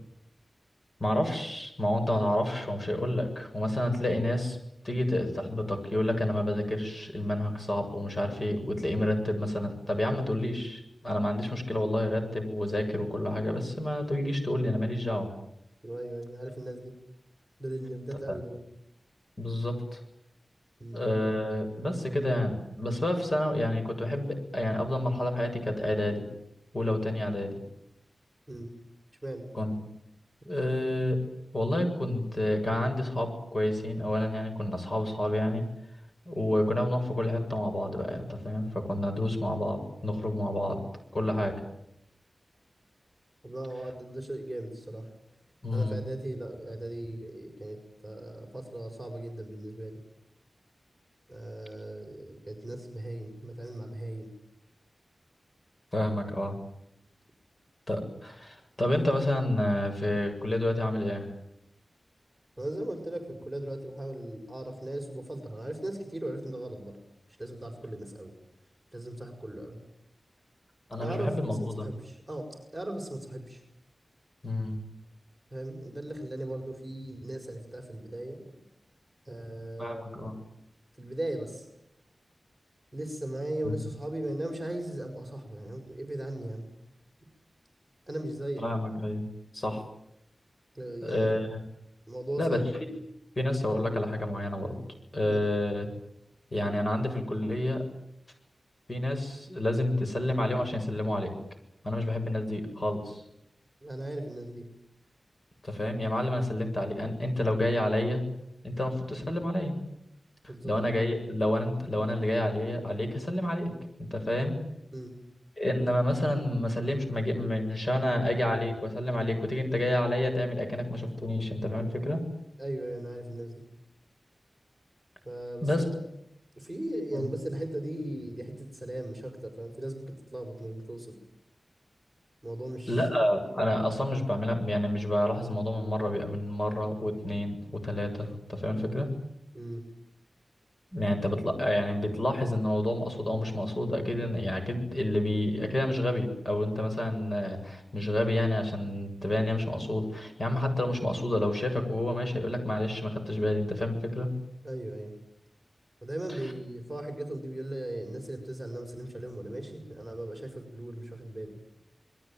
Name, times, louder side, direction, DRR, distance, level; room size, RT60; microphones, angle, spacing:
voice 1, 1.0-4.6 4.8-15.3 18.3-18.4 19.4-20.0 20.9-26.2 26.7-27.6 29.5-29.7 30.5-31.2 31.5-35.6 36.3-40.8 41.1-41.6 45.6-45.9 55.9-56.6 57.9-61.3 70.9-71.9 74.4-74.8 79.8-80.3 83.6-83.8 88.6-89.3 89.5-89.8 91.0-91.6 92.4-92.6 93.4-94.8 95.1-95.9 96.5-97.8 98.9-101.3 101.8-103.2 105.6-108.2 108.6-109.7 110.6-113.7 114.1-114.5 115.6-122.2 125.6-125.8 127.1-127.2 132.9-139.1 140.9-154.3, left 1 dB, 40° left, 5 dB, 7.6 m, -29 dB
voice 2, 15.8-16.9 17.6-18.6 20.8-21.0 28.5-28.7 29.2-29.4 43.4-45.1 45.7-47.8 48.0-50.0 51.3-54.3 62.6-66.9 67.4-68.3 68.9-69.8 71.0-73.6 75.5-78.6 79.2-80.0 81.0-81.7 82.9-86.7 88.1-88.7 90.7-91.3 92.1-92.6 95.3-95.5 103.8-104.7 110.5-110.7 114.9-115.1 122.6-123.6 125.2-125.9 126.6-131.2 132.4-133.1 139.5-139.8 154.6-155.1 156.0-161.6, right 1 dB, 10° right, 1 dB, 6.7 m, -38 dB
28.0 x 21.5 x 9.3 m, 0.81 s
wide cardioid pair, 85°, 0 cm